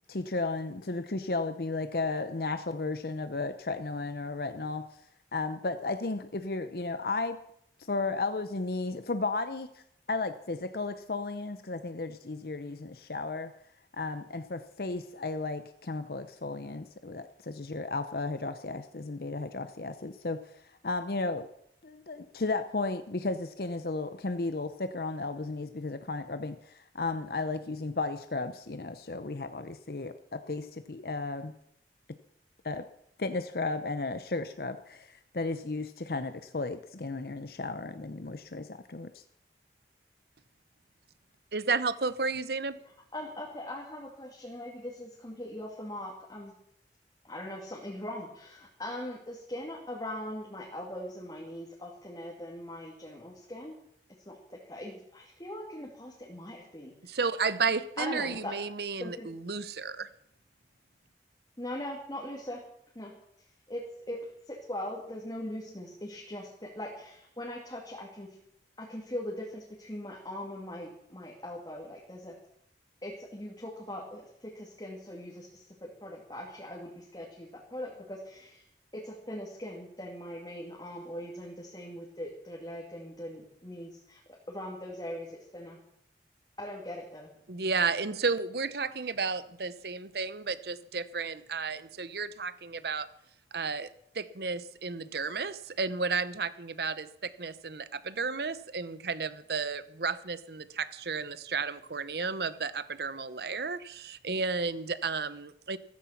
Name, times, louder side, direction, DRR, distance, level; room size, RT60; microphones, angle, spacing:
voice 1, 0.1-4.8 5.3-7.4 7.9-9.8 10.1-13.5 14.0-21.5 21.8-31.5 32.6-32.9 33.2-39.2, left 3 dB, 55° left, 10 dB, 0.7 m, -34 dB
voice 2, 41.5-42.8 57.0-60.1 87.5-93.1 93.5-93.9 94.1-105.8, right 4 dB, 65° right, 15 dB, 0.8 m, -32 dB
voice 3, 43.1-46.5 47.2-53.8 54.3-57.2 58.0-58.5 59.0-59.3 61.6-62.6 62.9-63.1 63.7-64.2 64.5-68.4 68.8-72.3 73.0-78.6 78.9-84.2 84.5-85.8 86.6-87.3, left 1 dB, 20° left, -2 dB, 2.5 m, -41 dB
15.0 x 14.5 x 5.9 m, 0.72 s
head